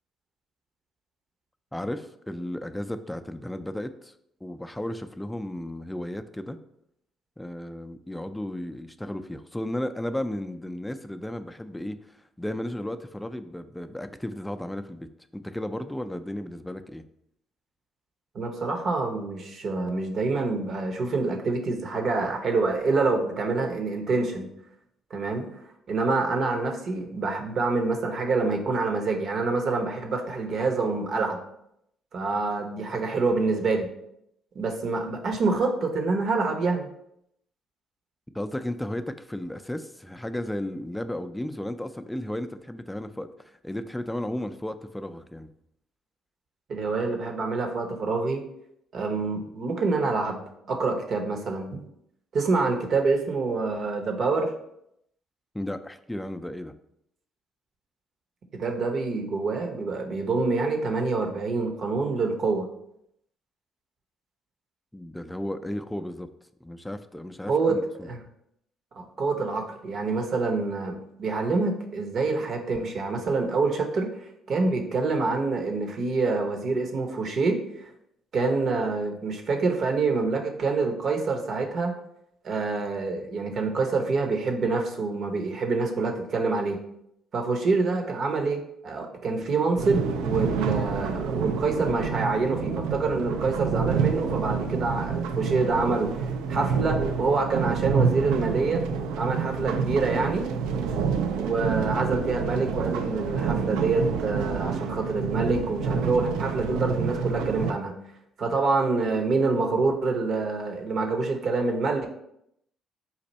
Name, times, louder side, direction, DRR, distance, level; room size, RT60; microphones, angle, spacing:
voice 1, 1.7-4.1 4.4-6.6 7.4-12.0 12.4-15.1 15.3-17.0 38.3-45.5 55.5-56.7 64.9-66.3 66.6-68.1, left 1 dB, 10° left, 9 dB, 0.4 m, -34 dB
voice 2, 18.3-24.5 25.1-25.4 25.9-31.4 32.1-33.9 34.5-36.9 46.7-48.4 48.9-50.4 50.7-51.7 52.3-54.5 58.5-62.6 67.5-68.2 69.0-77.9 78.3-81.9 82.4-86.8 87.3-98.8 99.2-100.4 101.3-107.9 108.4-112.1, right 3 dB, 60° right, 3 dB, 0.8 m, -26 dB
sound 1, 89.8-107.7, right 6 dB, 80° right, 0.3 m, -28 dB
4.2 x 2.6 x 4.1 m, 0.77 s
hypercardioid pair, 60°, 0 cm